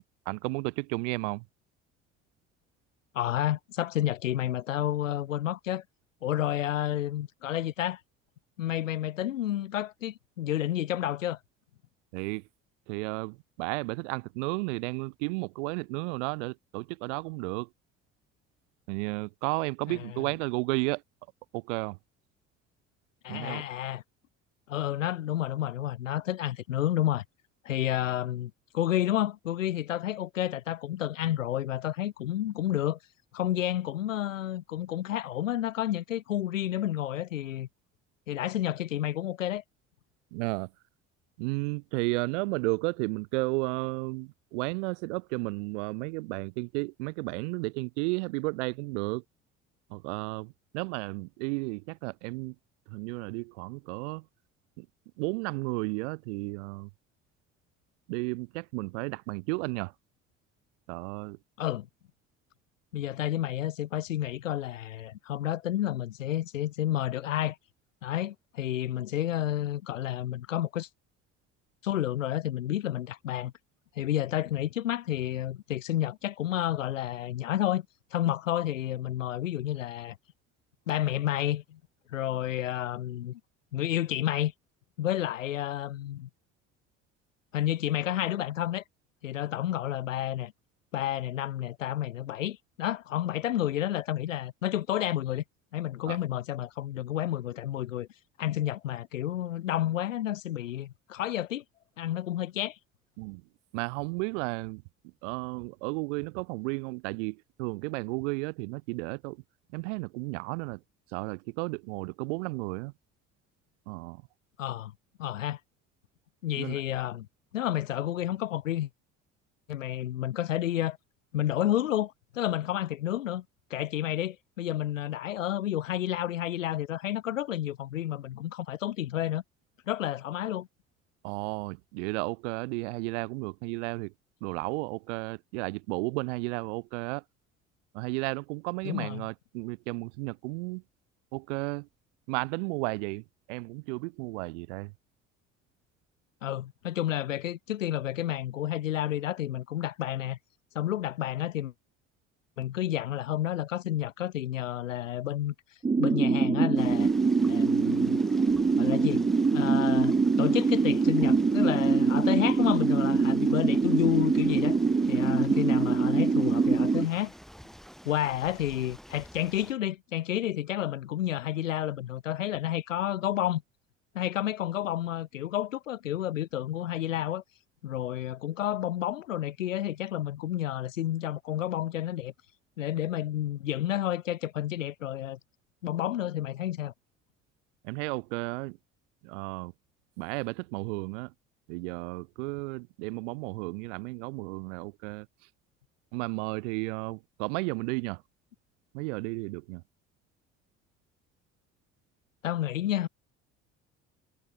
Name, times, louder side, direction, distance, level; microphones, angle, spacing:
voice 1, 0.3-1.4 12.1-12.4 12.9-17.7 18.9-21.0 21.5-22.0 23.3-23.6 40.3-40.7 41.4-49.2 49.9-52.5 52.9-54.2 54.8-54.9 55.2-56.9 58.1-59.9 60.9-61.4 96.1-96.2 103.2-103.4 103.7-104.8 105.2-109.4 109.7-110.8 111.1-112.9 113.9-114.2 116.6-116.8 131.2-134.1 134.4-137.2 137.9-140.8 141.3-141.9 142.3-144.9 187.8-188.8 189.2-189.7 190.2-191.3 191.7-195.3 196.1-198.2 198.9-199.8, right 28 dB, 70° right, 2.7 m, -33 dB
voice 2, 3.1-5.8 6.2-8.0 8.6-11.4 19.9-20.0 23.2-24.0 24.7-27.2 27.6-33.0 33.3-37.7 38.3-39.6 61.6-61.9 62.9-67.6 68.0-70.9 71.8-73.5 74.0-77.9 78.1-80.2 80.9-81.8 82.1-83.4 83.7-84.5 85.0-86.3 87.5-88.8 89.2-90.5 90.9-95.4 95.7-98.1 98.4-101.6 102.0-102.8 114.6-114.9 115.2-115.6 116.4-117.3 117.5-118.9 119.7-121.0 121.3-123.4 123.7-129.4 129.9-130.7 138.8-139.3 146.4-150.4 150.7-151.7 152.6-155.5 156.0-157.1 157.5-158.2 158.8-159.3 159.5-164.8 165.1-167.3 168.0-173.6 174.1-177.4 177.8-182.3 182.8-185.4 185.8-186.9 202.4-203.1, left 12 dB, 80° left, 1.2 m, -30 dB
sound 1, 155.8-167.1, right 4 dB, 15° right, 0.8 m, -24 dB
sound 2, 156.8-169.7, equal, ahead, 5.4 m, -50 dB
figure-of-eight pair, 55°, 38 cm